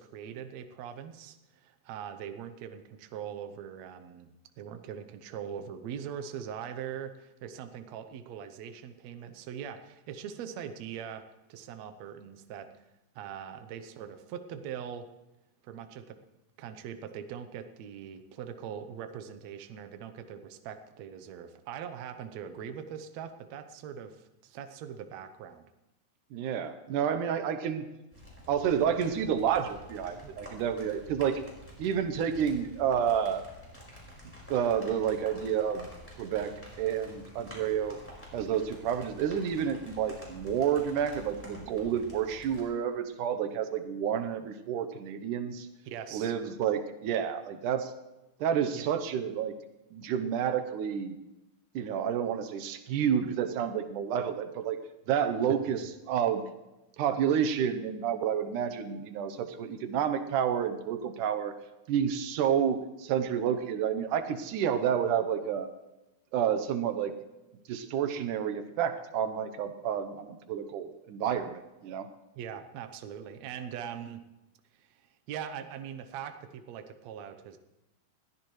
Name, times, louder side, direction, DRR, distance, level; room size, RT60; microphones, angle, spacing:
voice 1, 0.0-4.3 4.6-11.2 11.5-12.8 13.2-15.1 15.6-16.2 16.6-25.7 45.9-46.3 48.7-48.9 72.4-74.3 74.7-77.6, right 8 dB, 70° right, 9 dB, 2.0 m, -41 dB
voice 2, 26.3-27.8 28.5-31.4 31.8-33.4 34.5-35.9 36.2-36.5 36.8-38.0 38.3-45.7 46.1-47.9 48.4-49.5 49.9-51.2 51.7-54.8 55.1-56.4 57.0-61.5 61.9-65.7 66.3-67.1 67.7-72.1, right 8 dB, 90° right, 9 dB, 2.5 m, -30 dB
sound 1, 28.1-42.6, equal, 5° left, 4.6 m, -49 dB
21.0 x 15.0 x 3.2 m, 1.0 s
omnidirectional pair, 3.5 m